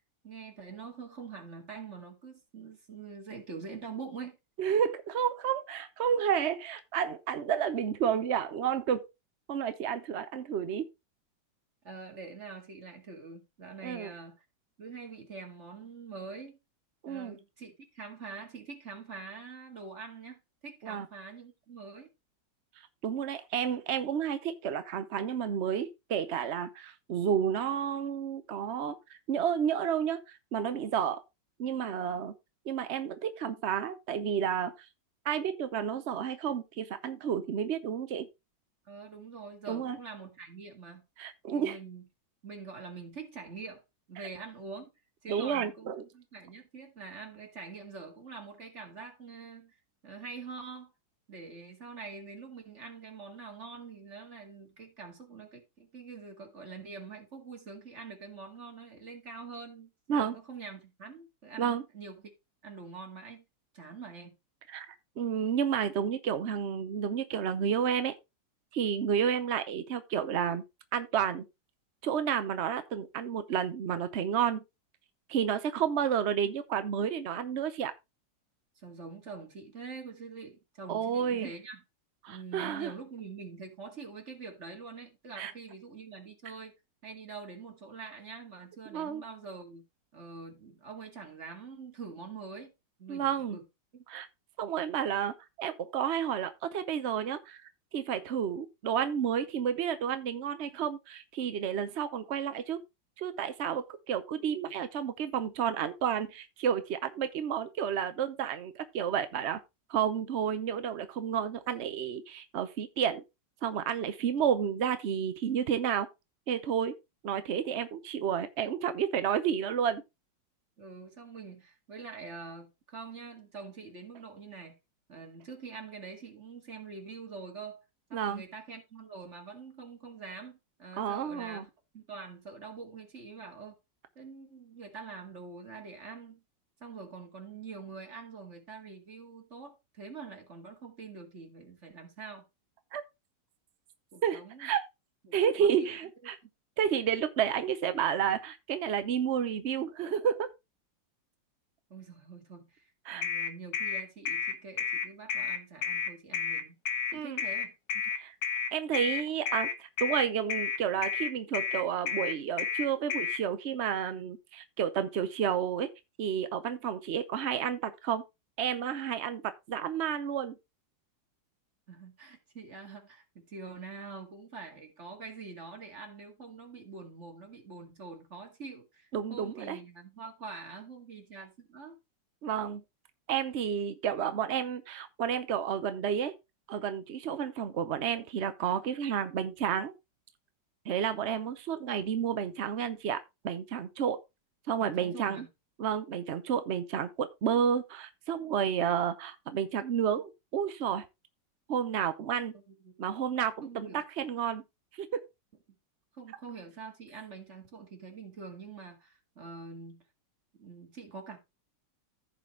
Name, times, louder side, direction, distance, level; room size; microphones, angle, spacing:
voice 1, 0.2-4.4 11.8-14.4 14.8-16.6 17.1-22.1 38.9-41.0 41.5-42.1 42.4-43.8 44.1-44.9 45.2-49.8 50.0-50.9 51.3-62.3 62.6-63.4 63.7-64.3 78.8-81.8 82.3-86.7 87.0-89.9 90.1-92.7 93.0-93.6 93.9-94.0 120.8-124.8 125.1-127.8 128.1-133.8 134.2-136.4 136.8-142.5 144.1-144.7 145.2-146.5 151.9-156.7 157.1-157.7 171.9-182.0 194.8-195.5 202.7-202.9 203.6-204.0 206.1-210.0 210.6-211.4, right 5 dB, 40° right, 2.4 m, -45 dB
voice 2, 4.6-9.1 9.5-10.9 13.8-14.1 17.0-17.4 20.8-21.1 23.0-31.2 31.6-32.3 32.7-34.9 35.3-38.3 39.7-40.0 41.2-41.8 44.2-44.3 45.3-46.0 60.1-60.3 61.6-61.8 64.7-68.1 68.7-70.6 70.9-71.5 72.0-74.6 75.3-77.9 80.9-81.5 82.2-82.9 85.4-85.5 88.9-89.2 93.1-93.6 94.1-94.3 94.6-102.8 103.2-109.6 109.9-113.2 113.6-116.1 116.5-117.0 117.2-120.0 128.1-128.4 131.0-131.6 142.9-143.0 144.2-144.8 145.3-146.4 146.8-150.5 153.0-153.3 157.1-157.4 158.2-158.3 158.7-165.9 166.2-168.2 168.6-169.4 169.7-170.6 179.1-179.8 182.4-182.8 183.3-186.3 186.7-189.9 190.9-194.2 194.7-195.5 195.8-201.1 201.7-202.5 203.0-204.6 204.9-205.2, right 8 dB, 65° right, 0.7 m, -31 dB
sound 1, 153.2-163.4, left 6 dB, 75° left, 2.0 m, -31 dB
15.0 x 5.0 x 3.1 m
omnidirectional pair, 2.0 m